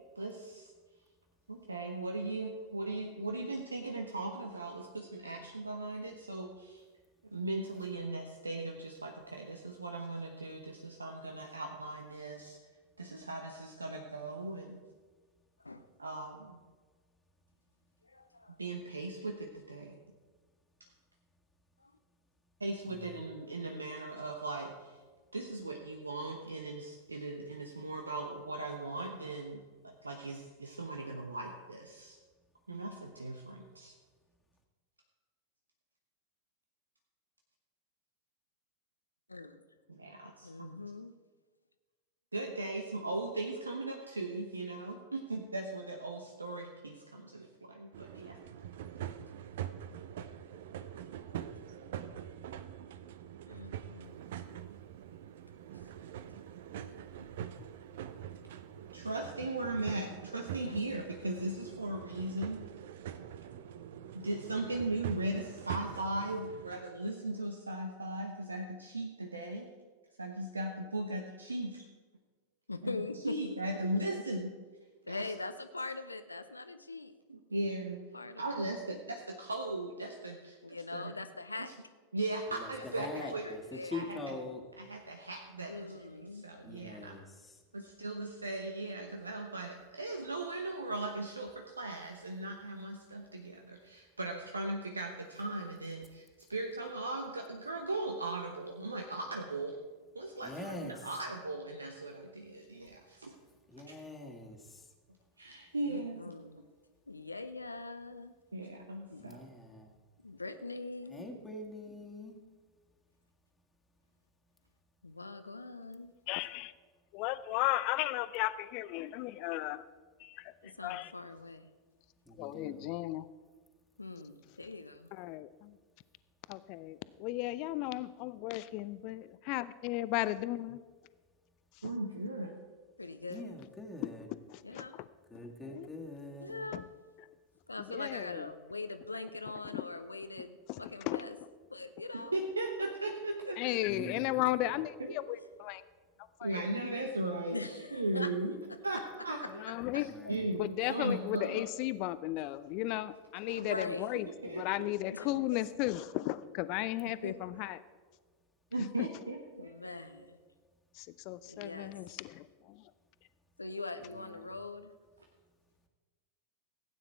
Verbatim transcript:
let's, okay, what are you, what are you, what have you been thinking and talking about? Let's put some action behind it. So mentally in that state of just like, okay, this is what I'm gonna do, this is how I'm gonna outline this, this is how this is gonna go, and um, being paced with it today. Paced with it in, in a manner of like, this is what you want, and it's, it is, and it's more about what I want than like, is, is somebody gonna like this? And that's the difference. Yeah. Mm-hmm. Good day, some old things coming up too, you know? That's where the old story piece comes into play. But yeah. Trusting where I'm at, trusting here, because this is for a reason. Did something new, read a sci-fi, rather listen to a sci-fi, because I had to cheat today, because I just got the book, I had to cheat. cheat, I had to listen. Hey, that's a part of it, that's not a cheat. Yeah, oh, that's the, that's the code, that's the, you know, the, that's the hack. Yeah, that's the hack, that's the cheat code. I had to hack that with me, so yeah. Yes. But still to say, yeah, because I was like, there's no way in the world I can show up for class and not have my stuff together. But I was trying to figure out the time, and then Spirit told me, oh, girl, go on Audible. I'm like, Audible? What's like yes. Audible? And that's what I did, yeah. Yes. Yeah. Yeah. Yeah. So. Yeah. Brittany. Hey, Brittany. Wagwan. What's wrong? I don't know if y'all can hear me. Let me, uh... It's all far away. Go ahead, Gina. Hmm, there you go. All right. Okay. Well, yeah, y'all know I'm, I'm working, but how's everybody doing? I'm good. Pretty good. Yeah, good. Yeah. Good, good, good. Yeah. I feel yeah. like I gotta weight a blanket on or weight it fucking with us. But, you know. Hey, ain't that wrong with that? I need to get with a blanket. Yeah, that's right. I mean, but definitely with the A C bumping though, you know, I need that embrace, but I need that coolness too, because I ain't happy if I'm hot. six oh seven yes. and six oh five. So you are on the road?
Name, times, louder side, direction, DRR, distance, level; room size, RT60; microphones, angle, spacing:
voice 1, 0.1-0.7 1.5-6.8 7.3-12.6 13.0-14.8 16.0-16.6 18.6-19.9 22.6-25.0 25.3-29.6 30.0-32.2 32.7-33.9 39.9-40.8 42.3-48.4 58.9-62.6 63.1-63.3 64.1-69.7 70.2-71.8 72.8-72.9 73.2-74.5 75.1-75.3 77.3-78.0 78.4-81.1 81.6-81.7 82.1-83.5 83.9-84.3 84.8-87.2 87.7-96.2 96.5-99.8 100.1-103.4 103.8-103.9 105.4-106.2 108.5-109.4 131.8-132.6 142.3-143.6 144.6-145.1 146.4-148.5 148.8-149.6 150.0-151.6 153.5-153.6 154.4-154.9 158.7-160.0, right 2 dB, 80° right, 3 dB, 1.0 m, -38 dB
voice 2, 18.0-18.6 21.8-21.9 39.3-39.6 40.4-41.1 53.5-54.2 56.8-57.3 60.7-60.8 72.7-73.4 75.1-77.1 78.1-78.6 80.6-81.7 83.2-84.1 85.7-86.5 105.8-106.6 107.1-108.3 109.1-109.2 110.2-111.3 115.0-116.1 120.6-121.7 124.0-125.0 133.0-133.6 134.6-135.0 136.4-136.9 137.7-141.4 141.7-142.4 145.3-145.4 147.5-148.3 148.7-149.0 149.4-149.5 149.9-150.3 153.5-154.1 155.0-155.6 157.0-157.4 159.5-160.4 161.4-161.9 163.6-164.9, left 3 dB, 80° left, 10 dB, 0.6 m, -42 dB
sound 1, 47.9-66.8, right 10 dB, 55° right, 0.7 m, -44 dB
voice 3, 82.5-84.6 86.6-87.2 100.4-100.9 103.7-104.6 109.2-109.9 111.1-112.4 122.3-122.9 133.3-134.3 135.3-136.7 143.9-144.6 150.0-150.5 164.4-164.5, left 2 dB, 10° left, 1 dB, 1.9 m, -44 dB
voice 4, 116.3-116.7 117.1-119.8 120.2-120.3 120.8-121.1 122.4-123.3 125.2-125.5 126.5-129.2 129.5-130.8 135.7-135.9 138.0-138.3 141.1-141.2 143.6-144.9 145.3-145.8 149.7-150.1 150.6-154.2 154.5-157.7 161.3-162.4, left 17 dB, 45° left, 16 dB, 0.5 m, -34 dB
16.0 x 9.2 x 4.5 m, 1.4 s
figure-of-eight pair, 90°, 0 cm